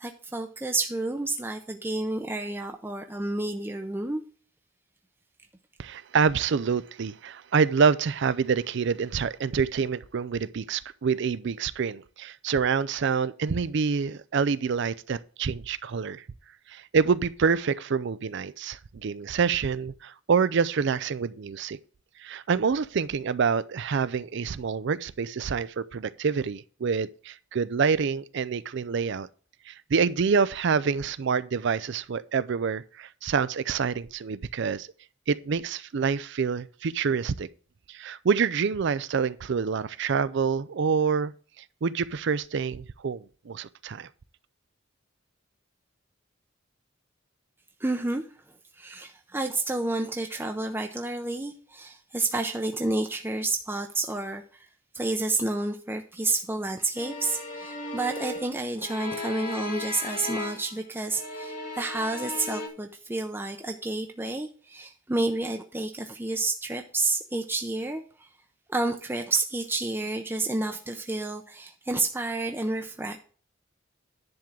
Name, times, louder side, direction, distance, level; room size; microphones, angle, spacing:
voice 1, 0.0-4.2 47.8-48.2 48.8-54.7 54.9-68.0 68.7-73.2, right 2 dB, 10° right, 0.6 m, -30 dB
voice 2, 5.8-16.2 16.7-21.8 22.2-29.3 29.7-34.9 35.3-37.5 37.9-41.3 41.8-44.1, right 5 dB, 60° right, 0.4 m, -27 dB
sound 1, 57.0-60.8 61.1-62.7, left 2 dB, 40° left, 1.8 m, -36 dB
10.5 x 3.7 x 7.2 m
head